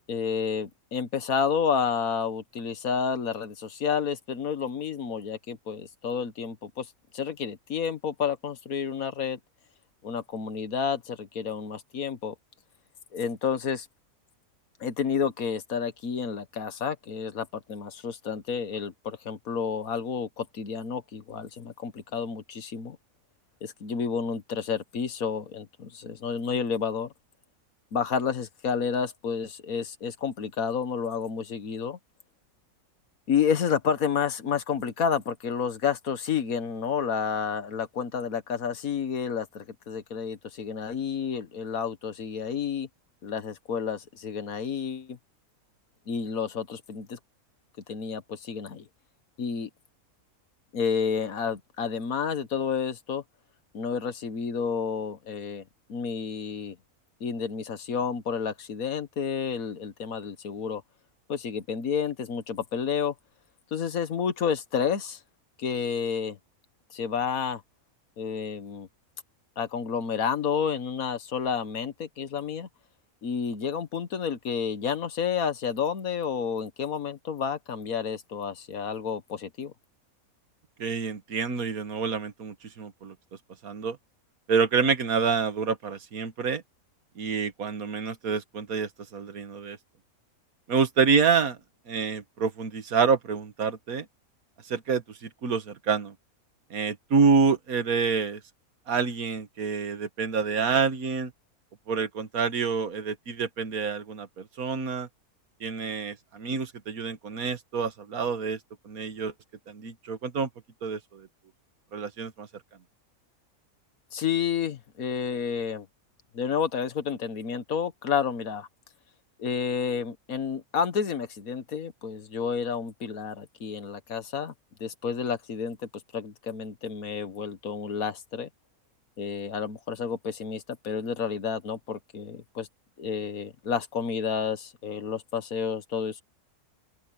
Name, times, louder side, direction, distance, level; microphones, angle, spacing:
voice 1, 0.1-6.9 7.1-9.4 10.0-12.3 13.1-13.9 14.8-23.0 23.6-27.1 27.9-32.0 33.3-42.9 43.2-45.2 46.1-47.2 47.9-48.9 49.4-49.7 50.7-53.2 53.7-55.6 55.9-56.8 57.2-60.8 61.3-63.1 63.7-65.2 65.6-66.4 66.9-67.6 68.2-68.9 69.6-72.7 73.2-79.7 114.1-115.9 116.3-118.7 119.4-124.5 124.8-125.8 126.1-128.5 129.2-132.7 133.0-136.2, left 6 dB, 70° left, 1.7 m, -30 dB
voice 2, 80.8-83.1 83.6-84.0 84.5-86.6 87.2-89.8 90.7-91.6 91.9-94.1 94.7-96.1 96.7-98.4 98.9-101.3 101.9-105.1 105.6-108.6 108.9-109.3 109.7-110.5 110.8-111.3 111.9-112.5, right 5 dB, 75° right, 2.0 m, -27 dB
omnidirectional pair, 1.5 m